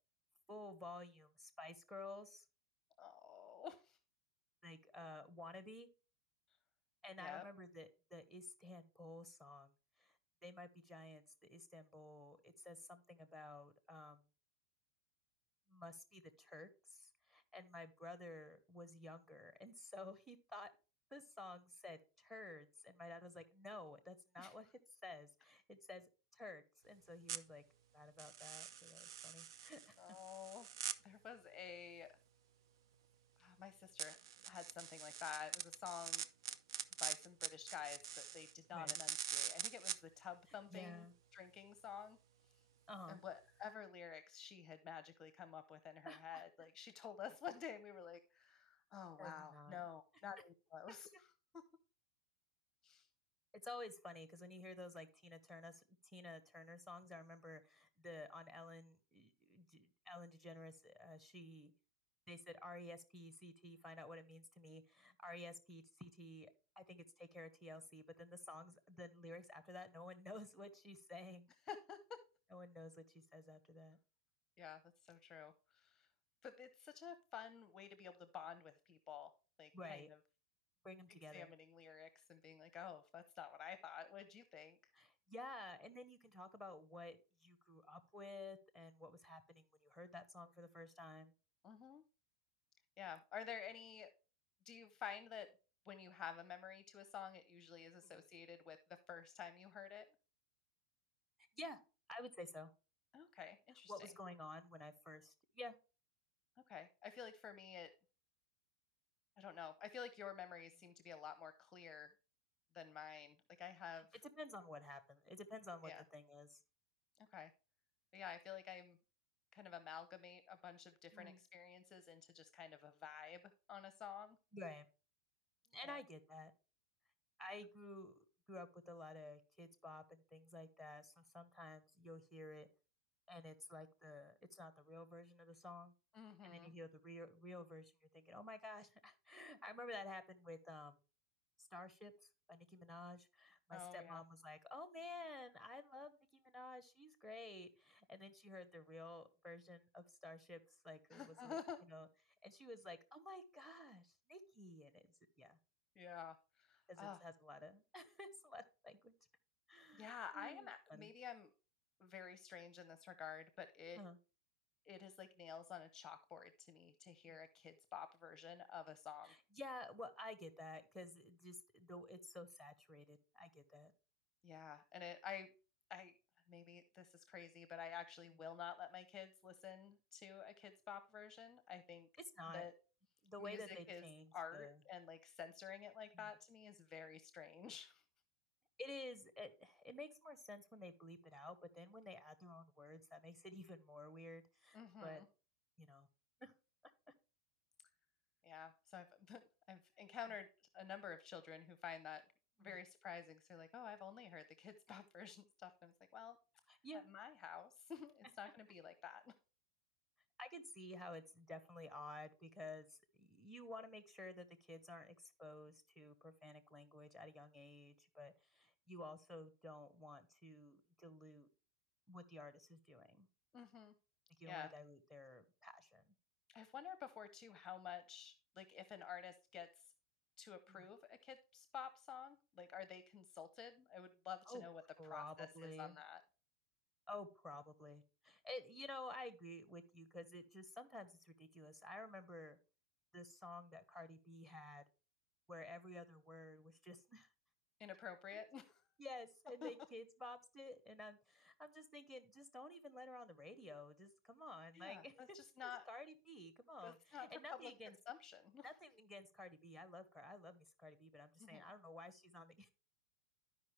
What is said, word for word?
full volume Spice Girls Oh. like, uh, "Wannabe." And I Yep. remember the the Istanbul song. They Might Be Giants, the Istanbul, it says something about, um "Must be the Turks," and my brother was younger, and so he thought the song said "turds," and my dad was like, "No, that's not what it says. It says Turks," and so he was, like, mad about that, so that was funny. Oh, there was a uh, my sister had something like that. It was a song by some British guys that they did not Right. enunciate. I think it was the tub thumping Yeah. drinking song, and Uh-huh. whatever lyrics she had magically come up with in her head, like, she told us one day and we were like, "Oh, Does wow. not. No, not even close." It's always funny 'cause when you hear those, like, Tina Turner s Tina Turner songs, I remember the on Ellen, eh, D Ellen DeGeneres, uh, she they said R-E-S-P-E-C-T, find out what it means to me. R-E-S-P-C-T, I think it's take care of T-L-C, but then the songs the lyrics after that, no one knows what she's saying. No one knows what she says after that. Yeah, that's so true. But it's such a fun way to be able to bond with people, like, kind Right. of Bring 'em together. examining lyrics and being like, "Oh, that's not what I thought. What'd you think?" Yeah, and then you can talk about what you grew up with and what was happening when you heard that song for the first time. Mhm. Yeah. Are there any do you find that when you have a memory to a song, it usually is Mhm. associated with the first time you heard it? Yeah, I would say so. Okay, What was interesting. going on when I first yeah. Okay. I feel like for me, it I don't know. I feel like your memories seem to be a lot more clear than mine. Like, I have It depends on what happened. It depends on what the Yeah. thing is. Okay. But, yeah, I feel like I'm kind of amalgamate a bunch of different Mhm. experiences into just kind of a vibe on a song. Right. And I Yeah. get that. I grew grew up with a lotta Kidz Bop and things like that, so sometimes you'll hear it and it's like the it's not the real version of the song, and then you Mhm. hear the real real version, you're thinking, "Oh my gosh." I remember that happened with, um, Starships by Nicki Minaj. My Oh, yeah. stepmom was like, "Oh, man, I love Nicki Minaj, she's great." And then she heard the real version of Starships, like, it was a you know, and she was like, "Oh my gosh, Nicki." And it's yeah. Yeah. 'Cause it's Ugh. has a lotta it's a lot of language. Yeah, I am a Funny. maybe I'm very strange in this regard, but it Uh-huh. it is like nails on a chalkboard to me to hear a Kidz Bop version of a song. Yeah, well, I get that 'cause it just though it's so saturated. I get that. Yeah, and it I I maybe this is crazy, but I actually will not let my kids listen to a Kidz Bop version. I think It's not. that The way that music they is changed art, the and, like, censoring it like that Mhm. to me is very strange. It is, it it makes more sense when they bleep it out, but then when they add their own words, that makes it even more weird, but, Mhm. you know. Yeah, so I've I've Mm. encountered a number of children who find that Mhm. very surprising, so they're like, "Oh, I've only heard the Kidz Bop version stuff." And I was like, "Well, Yeah. at my house, it's not gonna be like that." I could see how it's definitely odd because y you wanna make sure that the kids aren't exposed to profanic language at a young age, but you also don't want to dilute what the artist is doing. Mhm. Like, you don't wanna Yeah. dilute their passion. I've wondered before too how much like, if an artist gets to Mhm. approve a Kidz Bop song, like, are they consulted? I would love to know Oh, what the process is on probably. that. Oh, probably. Eh, you know, I agree with you 'cause it just sometimes it's ridiculous. I remember the song that Cardi B had where every other word was just Inappropriate? Yes, and they Kidz Bop'd it, and I'm I'm just thinking, "Just don't even let her on the radio, just come on." Like, Yeah, that's just it's just not Cardi B, come on. that's not for And nothing public against consumption. nothing against Cardi B, I love Car I love me some Cardi B, but I'm just saying, I Mhm. don't know why she's on the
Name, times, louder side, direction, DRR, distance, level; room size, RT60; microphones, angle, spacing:
voice 1, 0.5-2.4 4.6-5.9 7.0-9.7 10.0-10.2 10.4-14.2 15.7-20.7 21.1-24.7 25.0-27.6 27.9-30.0 38.7-38.9 40.5-41.1 42.9-43.2 46.0-46.4 49.2-49.8 53.6-55.8 56.1-61.7 62.3-66.5 66.8-71.5 72.5-74.0 79.7-80.1 80.8-81.5 84.9-91.3 98.0-98.2 101.5-101.8 102.1-102.7 103.9-105.8 114.2-116.6 121.1-121.4 124.5-124.9 125.7-126.5 127.4-132.7 133.3-135.9 136.4-141.0 141.6-142.1 142.5-151.6 151.9-155.0 155.4-155.6 156.9-159.1 159.7-161.1 163.9-164.2 167.3-167.4 169.2-173.9 182.4-182.7 183.2-184.8 186.1-186.3 188.8-195.2 195.8-196.1 196.4-196.5 202.6-202.8 206.7-207.1 210.4-221.5 222.1-223.3 224.4-226.0 230.7-230.9 234.5-234.6 235.0-236.0 237.1-242.6 243.1-244.8 245.5-247.3 248.3-248.4 249.0-257.9 258.6-262.7, left 2 dB, 5° right, 10 dB, 1.0 m, -54 dB
voice 2, 3.0-4.0 7.2-7.4 24.4-24.5 30.0-30.7 31.0-32.1 33.4-34.2 34.4-36.2 37.0-41.0 41.3-42.2 43.1-51.1 51.5-51.7 52.8-53.1 71.7-72.2 74.6-76.1 76.4-79.3 79.6-80.2 81.3-84.8 91.6-92.0 93.0-94.1 94.7-95.5 95.8-100.1 103.1-104.1 106.7-107.9 109.4-112.1 112.7-114.1 115.8-116.0 117.2-117.5 118.1-119.0 119.5-124.4 125.8-126.0 136.1-136.7 143.7-144.2 151.1-151.8 156.0-157.2 159.9-161.5 162.0-164.0 164.8-169.3 174.4-175.5 175.9-176.1 176.5-182.1 182.5-182.7 183.4-184.0 184.3-188.0 194.7-195.3 198.4-200.5 200.7-202.2 202.6-206.4 207.1-209.3 223.5-223.9 224.5-224.7 226.5-229.7 230.4-234.8 235.1-236.2 247.8-248.8 249.6-249.7 254.7-255.9 256.8-258.7 261.4-261.7, left 8 dB, 20° left, 10 dB, 0.7 m, -52 dB
sound 1, 27.3-27.4 28.2-31.0 34.0-38.5 38.9-40.0, right 9 dB, 80° right, 0.5 m, -45 dB
13.0 x 5.2 x 3.2 m, 0.33 s
supercardioid pair, 140°, 2 cm